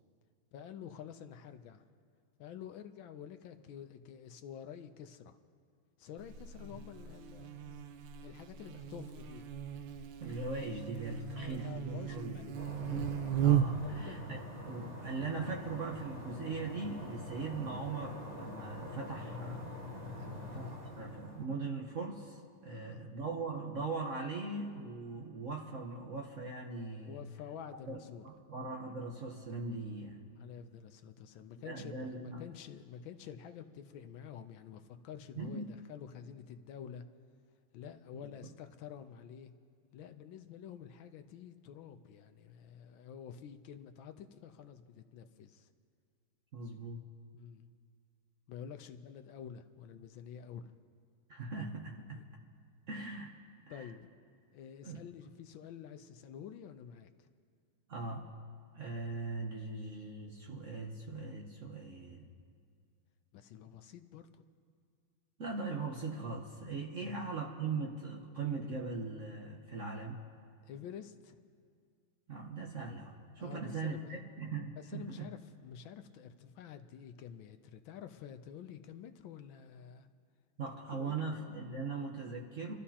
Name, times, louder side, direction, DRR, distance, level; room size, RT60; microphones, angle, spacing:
voice 1, 0.5-1.8 2.4-5.4 6.0-7.8 8.2-9.5 11.2-12.8 13.8-14.2 20.0-20.8 22.6-23.1 27.0-28.2 30.4-37.0 37.7-39.5 39.9-45.7 47.3-47.7 48.5-50.7 52.1-52.3 53.7-54.1 54.5-57.3 63.3-64.4 67.0-67.3 70.7-71.4 73.4-74.2 74.8-80.1 80.9-81.2, left 8 dB, 75° left, 8 dB, 1.3 m, -49 dB
Buzz, 6.2-14.0, right 10 dB, 75° right, 1.3 m, -36 dB
voice 2, 10.2-12.5 12.9-19.7 20.5-27.3 27.9-30.2 31.6-32.4 35.4-35.7 38.2-38.3 46.5-47.0 51.3-52.2 52.9-53.4 53.7-53.9 54.8-55.0 57.9-58.3 58.7-62.3 65.4-70.2 72.3-75.3 80.6-82.7, right 3 dB, 50° right, 0 dB, 1.1 m, -40 dB
sound 1, 12.5-21.5, left 1 dB, 20° right, 1.3 m, -45 dB
29.0 x 13.5 x 2.8 m, 2.2 s
omnidirectional pair, 2.3 m